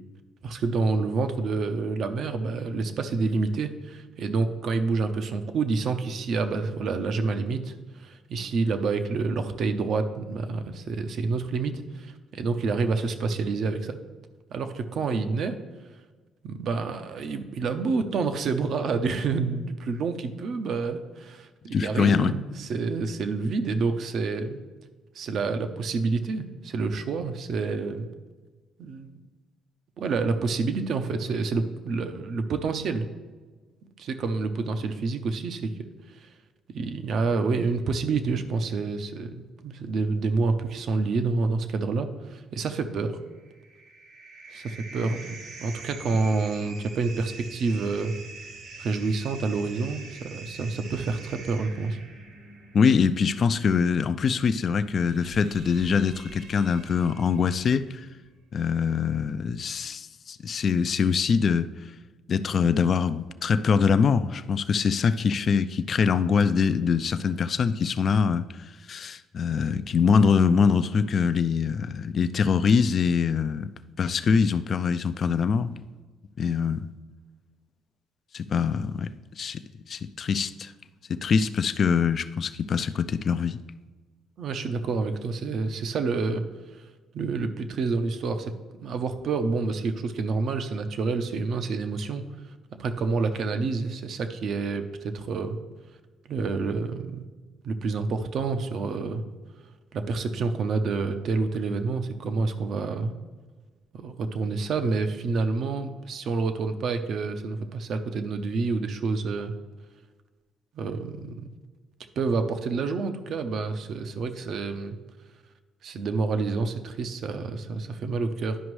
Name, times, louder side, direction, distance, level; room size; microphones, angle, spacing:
voice 1, 0.4-14.0 14.5-15.6 16.4-24.6 25.1-28.1 28.8-29.2 30.0-33.1 34.0-35.7 36.2-36.3 36.7-43.2 44.5-48.1 48.8-52.0 84.4-86.4 86.7-86.8 87.1-88.5 88.8-92.2 92.8-95.6 96.3-97.2 97.6-99.2 99.9-103.1 103.9-109.5 110.7-111.5 112.2-115.0 115.8-118.6, right 4 dB, 60° right, 0.7 m, -28 dB
voice 2, 21.7-22.3 52.7-58.1 58.5-61.7 62.3-73.7 74.0-75.7 76.4-76.9 78.3-79.1 79.4-80.7 81.2-83.6, left 6 dB, 50° left, 0.4 m, -24 dB
sound 1, 43.3-57.8, right 3 dB, 75° right, 1.3 m, -45 dB
11.0 x 5.1 x 3.2 m
supercardioid pair, 75°, 0 cm